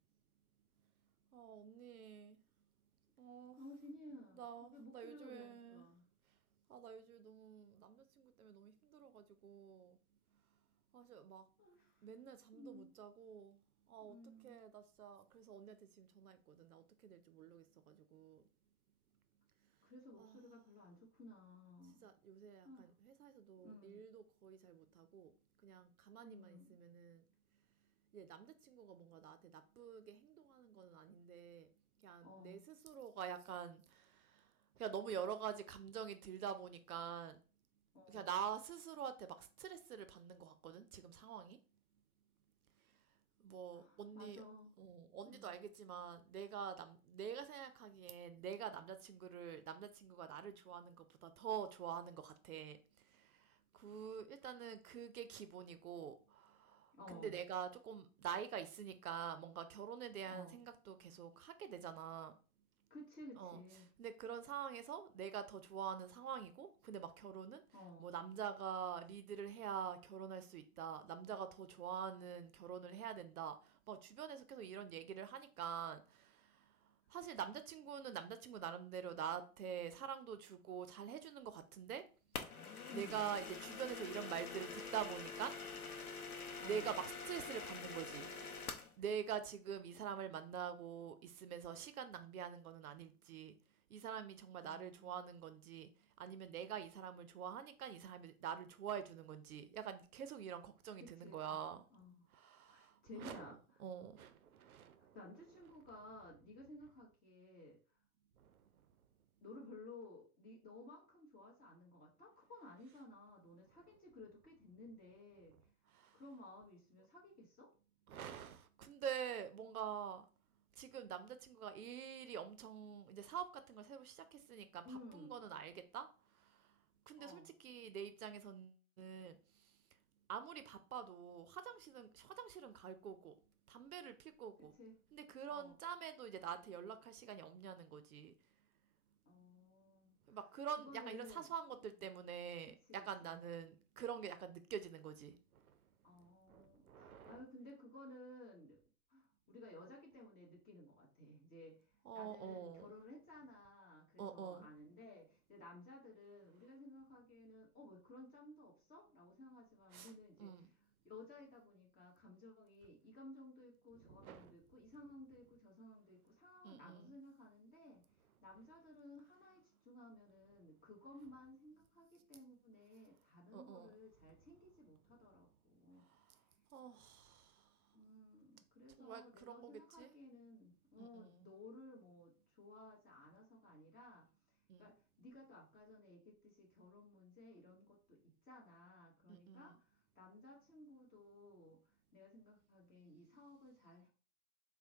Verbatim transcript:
아 언니 어, 어, 제니야. 나, 왜 나 목소리가 요즘에 그럴까? 아 나 요즘에 너무 남자친구 때문에 너무 힘들어가지고 아 진짜 막 맨날 잠도 못 음, 자고 아 음, 어떡해 나 진짜 그래서 언니한테 지금 전화했거든. 나 어떻게 될지 모르겠어가지고 그래서 목소리가 아 별로 안 좋구나. 진짜 요새 약간 아, 회사에서도 음, 일도 거의 잘 못하고 그냥 가만히만 음, 있으면은 이제 남자친구가 뭔가 나한테 나쁘게 행동하는 건 아닌데 그냥 내 어, 스스로가 약간 그냥 너무 여러 가지 감정이 들다 보니까 그냥 어, 나 스스로한테 막 스트레스를 받는 것 같거든 지금 상황이. 뭐 언니 맞아. 어, 언니도 음, 알겠지만 내가 남 내가 생각하기엔 내가 남자친구를 남자친구가 나를 좋아하는 것보다 더 좋아하는 것 같아. 그 일단은 그게 기본이고 근데 어, 내가 조금 나이가 있으니까 뭔가 결혼에 대한 어. 생각도 계속 하게 되잖아. 그치, 어. 그치. 근데 그런 상황에서 내가 더 좋아하는 상황이고, 근데 막 결혼은 뭐 어, 남자가 리드를 해야 결혼할 수 있다. 남자가 더 좋아하는 결혼을 해야 된다. 막 주변에서 계속 이런 얘기를 하니까, 사실 남자친구는 남자친구 나름대로 나한테 사랑도 주고 잘 해주는 것 같은데, 음, 내가 이제 주변에서 이런 말들을 듣다 보니까, 내가 막 어, 스트레스를 받는 거지. 내가 지금 이 사람을 만나고 있으면서 시간 낭비하는 거는 아닐지, 이 사람이 정말 나를 음, 좋아하는 건지, 아니면 내가 이 사람을 좋아하니까 이 사람이 나를 좋아해 주는 건지, 약간 계속 이런 걱정이 드는 그치, 그치. 거야. 어. 제니야, 어, 남자친구가 네가 생각하기에 너를 별로 네 너만큼 좋아하지 않는 것 같아? 그건 아니잖아. 너네 사귄 지 그래도 꽤 됐는데 그런 마음이 있으면 사귀겠어? 근데 뭔가 지금 남자친구가 일이 엄청 이제 사업 같은 걸 새로 시작했으니까 바쁜 음, 거는 알겠다? 근데 어, 솔직히 내 입장에서는 아무리 바빠도 화장실은 화장실은 갈 거고 담배를 필 거고 그치. 근데 그런 어, 짬에도 이제 나한테 연락할 시간이 없냐는 거지. 어, 막 그런 약간 이런 그거는 사소한 것들 때문에 그치, 약간 그치. 나는 그런 게 약간 느껴지는 거지. 어, 아유, 근데 그거는 우리가 여자기 때문에 느끼는 것 같아. 이제 어, 나는 어, 결혼을 했잖아. 어, 그래서 어, 아는데, 이제 남자들은 우리가 생각하기에는, 어, 왜 그런 짬도 없어? 라고 생각하지만 우리는 이제 음, 여자이다 보니까 감정이 이 감정도 있고 저 감정도 있고 이 상황도 있고 저 상황도 있고 상황을 음, 나눠서 음. 생각하는데 남자들은 하나에 집중하면은 그것만 생각하기 때문에 어, 다른 어. 거를 잘 챙기지 못하더라고. 어, 음, 정말 그래서 그런 내가 거겠지? 생각하기에는 음, 어, 음, 너를 뭐 좋아하지 않아서가 아니라 음, 그러니까 네가 또 아까 전에 얘기했듯이 결혼 문제 이런 것도 있잖아. 음, 그러니까 음. 남자친구도 내가 생각하기엔 이 사업을 잘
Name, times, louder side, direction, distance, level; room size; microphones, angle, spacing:
voice 1, 1.3-2.4 3.2-3.6 4.4-5.8 6.7-10.0 10.9-11.4 12.0-13.6 13.9-14.2 14.4-18.4 20.2-20.4 22.0-25.3 25.6-27.2 28.1-31.7 32.0-34.4 34.8-37.4 38.1-41.6 43.4-44.4 44.8-52.8 53.1-53.3 53.7-62.3 63.4-63.6 64.0-67.6 68.0-76.4 77.1-82.0 82.9-85.5 86.6-87.0 87.3-88.3 89.0-93.6 93.9-95.9 96.2-101.8 102.3-103.5 103.8-105.2 108.4-108.5 115.9-116.1 118.1-120.2 120.8-124.9 125.3-126.1 127.1-129.4 130.3-133.4 133.7-134.7 135.1-138.3 140.3-142.7 143.0-145.6 146.5-147.4 152.1-152.9 154.2-154.7 159.9-160.1 160.4-160.7 164.0-164.5 166.6-167.1 173.5-173.9 176.7-177.5 179.0-180.1 181.0-181.5 184.7-184.9 189.3-189.7, right 8 dB, 75° right, 0.5 m, -47 dB
voice 2, 3.6-6.1 11.6-12.1 12.5-12.9 14.0-14.6 19.8-22.1 22.6-22.9 23.6-24.0 26.2-26.8 32.2-32.7 37.9-38.4 43.7-44.7 45.2-45.6 56.9-57.4 60.2-60.6 62.9-63.9 67.7-68.1 82.9-83.2 86.6-86.9 94.6-95.4 101.0-101.6 101.9-102.3 102.6-103.8 105.0-107.8 109.4-115.6 116.1-117.7 124.8-125.4 127.2-127.5 134.6-135.0 135.4-135.8 139.2-140.1 140.8-141.5 142.0-142.1 142.7-143.4 146.0-148.8 149.1-160.8 161.0-168.1 168.4-176.1 177.9-184.3 184.8-189.7 190.1-191.8 192.1-194.1, left 1 dB, 20° left, 1.0 m, -57 dB
sound 1, 82.3-88.9, left 5 dB, 80° left, 0.6 m, -47 dB
4.2 x 2.2 x 2.7 m
figure-of-eight pair, 105°, 44 cm